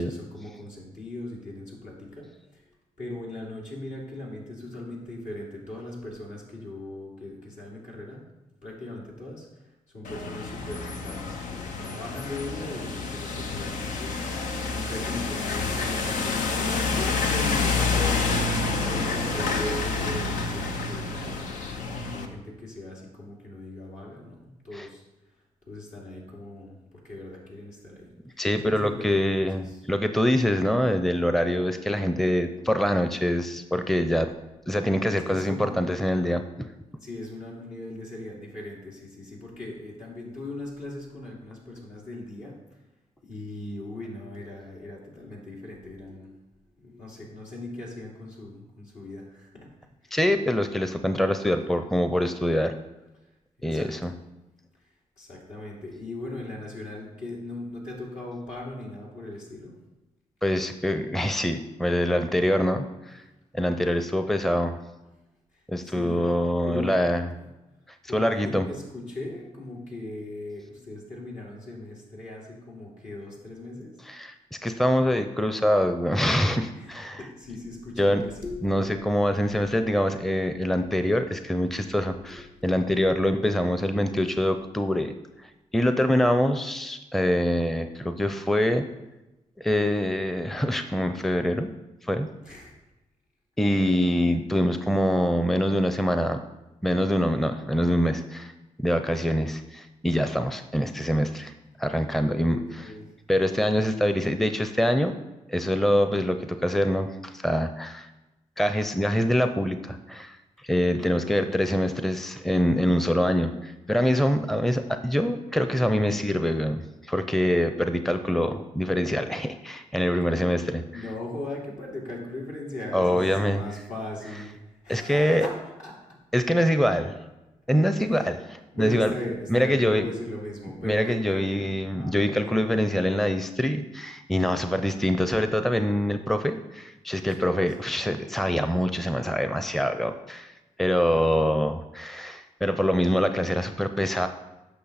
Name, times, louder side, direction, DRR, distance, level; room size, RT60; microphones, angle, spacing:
voice 1, 0.0-2.6 3.0-8.2 8.6-9.5 9.9-14.2 14.7-18.3 18.8-21.7 22.1-25.0 25.7-29.8 35.2-35.8 36.9-42.6 43.3-46.3 46.8-49.7 50.0-50.2 53.7-53.9 55.2-59.8 65.8-67.0 67.4-67.5 68.0-73.9 76.7-76.9 77.2-78.9 80.8-80.9 82.3-82.9 92.4-92.7 93.6-93.7 102.2-103.1 105.8-106.2 111.1-111.4 120.9-125.5 125.8-125.9 128.0-128.3 128.7-131.7 132.0-132.5 134.7-135.0 137.3-137.9 141.1-141.5, left 1 dB, 70° left, -4 dB, 2.8 m, -38 dB
sound 1, 10.0-22.3, left 3 dB, 85° left, 0.8 m, -28 dB
voice 2, 28.4-34.3 34.7-36.7 50.1-52.7 53.6-54.1 60.4-63.2 63.5-64.8 65.7-67.3 68.1-68.7 74.1-74.3 74.6-77.2 78.0-78.2 78.6-85.1 85.7-88.9 89.6-91.7 92.1-92.3 93.6-96.4 96.8-98.5 98.8-101.5 101.8-102.9 103.3-105.1 105.5-108.1 108.6-110.4 110.6-121.0 122.9-123.6 124.9-125.5 126.3-127.1 127.7-129.1 129.5-130.1 130.8-140.5 140.8-144.3, equal, ahead, 8 dB, 0.6 m, -25 dB
8.4 x 6.0 x 4.2 m, 1.0 s
supercardioid pair, 60°, 13 cm